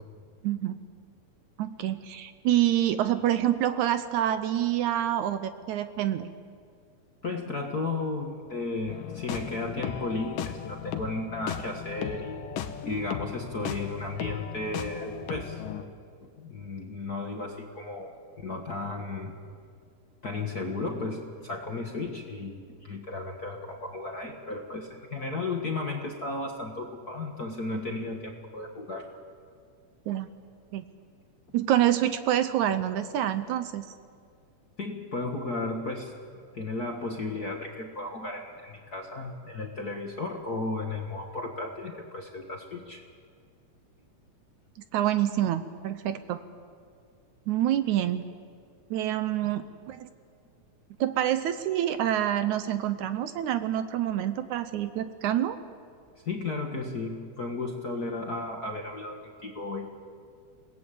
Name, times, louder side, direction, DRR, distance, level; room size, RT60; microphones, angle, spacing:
voice 1, 0.4-0.8 1.6-6.3 30.1-30.3 30.7-30.8 31.5-33.9 44.9-46.4 47.5-48.3 48.9-50.1 51.0-55.6, right 12 dB, 75° right, 11 dB, 2.0 m, -27 dB
voice 2, 7.2-12.4 12.8-15.6 16.2-19.3 20.2-29.1 34.8-36.1 36.5-43.0 49.4-49.5 56.2-59.2 59.4-59.9, left 3 dB, 40° left, 1 dB, 1.5 m, -34 dB
sound 1, 8.9-15.8, left 9 dB, 90° left, 2.8 m, -36 dB
29.0 x 18.5 x 8.5 m, 2.2 s
omnidirectional pair, 3.7 m